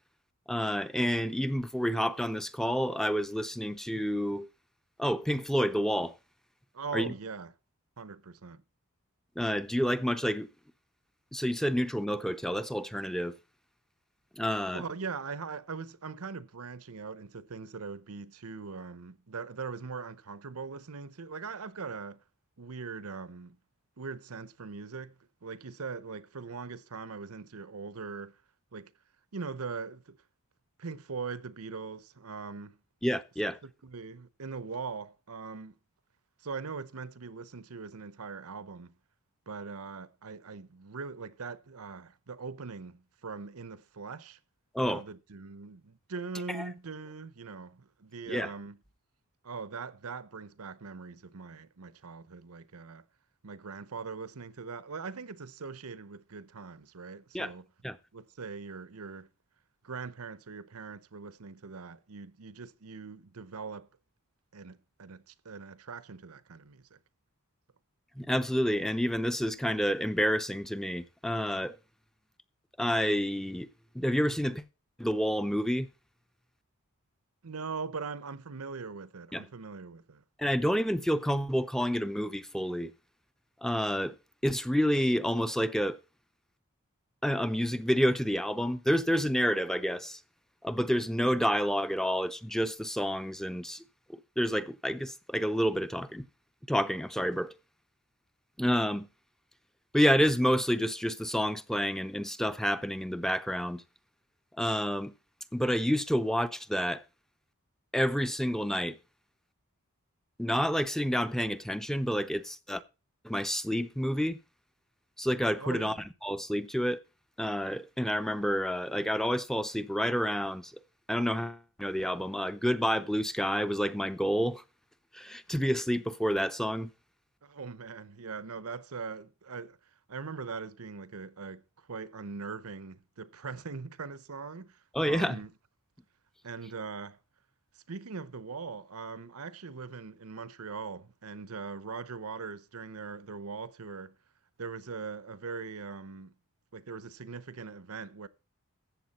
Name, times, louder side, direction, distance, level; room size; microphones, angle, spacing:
voice 1, 0.5-4.5 5.0-6.1 6.9-7.1 9.4-10.5 11.3-13.4 14.4-14.8 33.0-33.6 44.7-45.0 48.3-48.5 57.3-57.5 57.8-58.0 68.2-71.7 72.8-73.7 73.9-74.6 75.0-75.9 79.3-79.4 80.4-82.9 83.6-84.2 84.4-86.0 87.2-90.2 90.6-93.8 94.4-96.3 96.7-97.5 98.6-99.1 99.9-103.8 104.6-105.1 105.5-107.0 107.9-109.0 110.4-112.8 113.2-114.4 115.2-116.0 116.2-117.0 117.4-120.7 121.1-124.6 125.1-126.9 134.9-135.4, equal, ahead, 0.6 m, -29 dB
voice 2, 6.7-7.5 8.0-8.6 14.7-22.2 22.6-23.6 24.0-28.4 28.7-28.9 29.3-30.2 30.8-32.8 33.6-35.7 36.4-38.9 39.5-44.4 44.8-48.8 49.4-53.0 53.4-57.7 58.1-59.3 59.8-63.9 64.5-67.0 77.4-80.2 115.6-116.0 127.4-129.8 130.1-135.5 136.4-137.2 137.9-144.2 144.6-146.3 146.7-148.3, right 5 dB, 80° right, 0.8 m, -41 dB
14.0 x 7.9 x 4.2 m
head